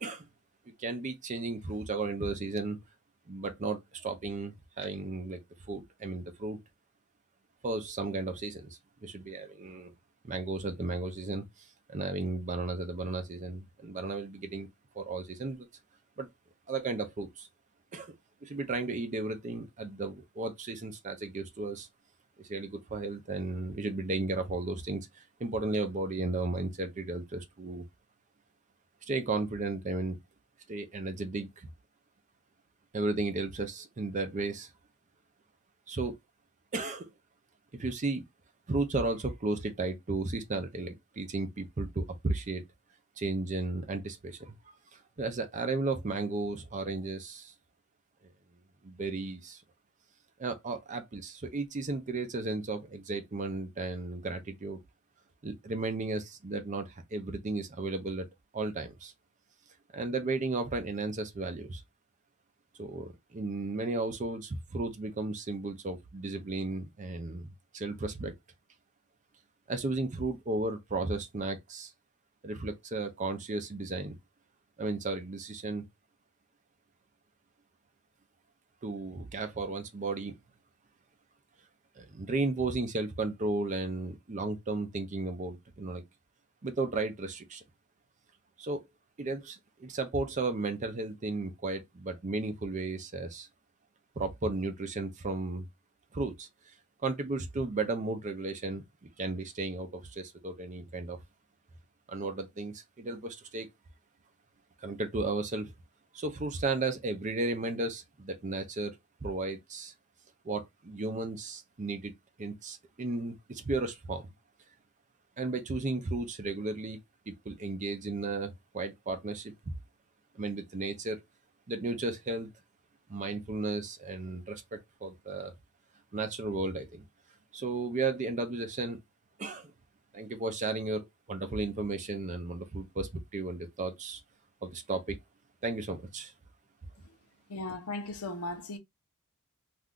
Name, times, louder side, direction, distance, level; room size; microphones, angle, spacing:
voice 1, 0.8-2.8 3.3-5.4 5.7-6.6 7.6-9.9 10.2-14.7 14.9-15.7 16.2-16.3 16.7-17.5 17.9-18.2 18.4-21.9 22.4-27.8 29.0-30.2 30.7-31.7 32.9-34.7 35.9-36.2 36.7-37.1 37.7-38.2 38.7-42.6 43.2-44.6 44.9-47.5 48.8-49.6 50.4-54.8 55.4-58.3 58.5-59.1 59.9-61.8 62.8-68.3 69.7-71.9 72.4-74.2 74.8-75.9 78.8-80.3 82.0-86.0 86.6-87.6 88.6-88.8 89.2-93.5 94.2-95.6 96.1-96.5 97.0-101.2 102.1-103.7 104.8-105.7 106.1-109.9 110.4-112.1 112.4-114.3 115.4-117.0 117.3-119.5 120.3-121.2 121.7-122.5 123.1-125.5 126.1-127.0 127.5-129.0 129.4-129.7 130.1-134.2 134.6-135.2 135.6-136.3, right 3 dB, 35° right, 0.5 m, -34 dB
voice 2, 137.5-138.8, left 2 dB, 80° left, 0.7 m, -37 dB
2.5 x 2.3 x 3.6 m
head